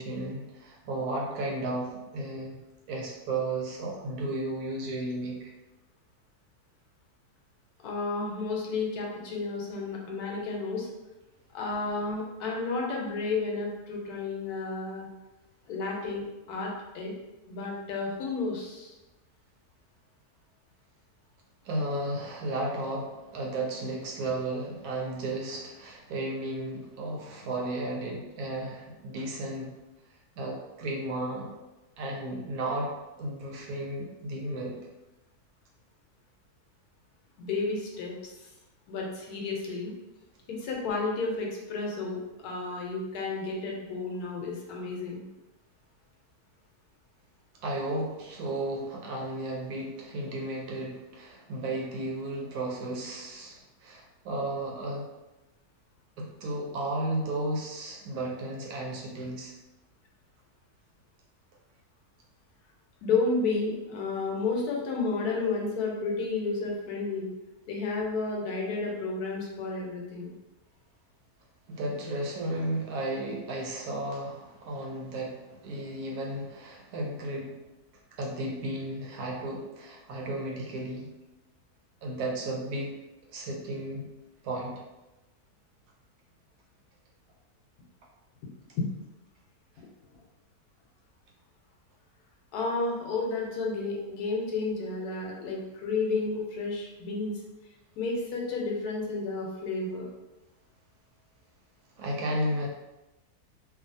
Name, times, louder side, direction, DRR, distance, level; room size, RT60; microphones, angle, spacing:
voice 1, 0.0-2.6 2.9-5.5 21.6-29.7 30.4-31.5 32.0-34.8 47.6-55.1 56.2-59.5 71.7-77.6 78.2-81.1 82.0-82.9 83.3-84.1 84.4-84.8 102.0-102.7, right 1 dB, 75° right, -2 dB, 1.1 m, -34 dB
voice 2, 7.8-10.9 11.5-15.1 15.7-17.1 17.5-18.9 37.4-38.1 38.9-39.9 40.5-45.2 63.0-67.3 67.7-70.3 88.7-88.9 92.5-97.4 98.0-100.1, left 3 dB, 80° left, -1 dB, 1.1 m, -31 dB
2.7 x 2.5 x 2.6 m, 1.0 s
omnidirectional pair, 1.7 m